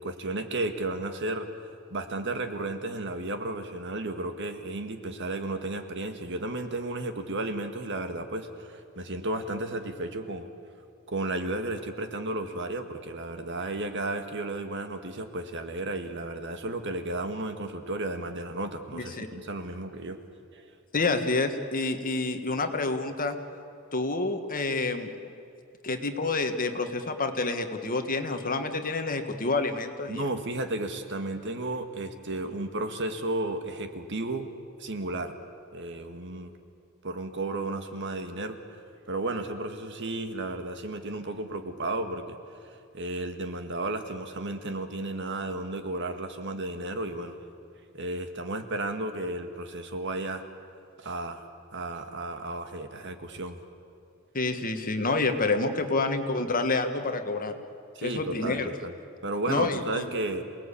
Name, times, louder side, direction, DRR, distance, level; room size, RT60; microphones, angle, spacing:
voice 1, 0.0-1.5 1.9-10.5 11.1-20.2 20.5-20.7 30.1-34.5 34.8-35.3 35.7-36.5 37.0-38.6 39.1-42.4 42.6-47.4 47.9-50.5 51.0-51.5 51.7-53.6 58.0-58.9 59.2-60.4, right 2 dB, 60° right, 7 dB, 1.8 m, -33 dB
voice 2, 18.9-19.3 20.9-23.3 23.9-25.1 25.8-30.3 54.3-57.5 58.0-58.7 59.5-60.1, left 3 dB, 40° left, 6 dB, 1.7 m, -28 dB
28.0 x 19.0 x 8.6 m, 2.5 s
head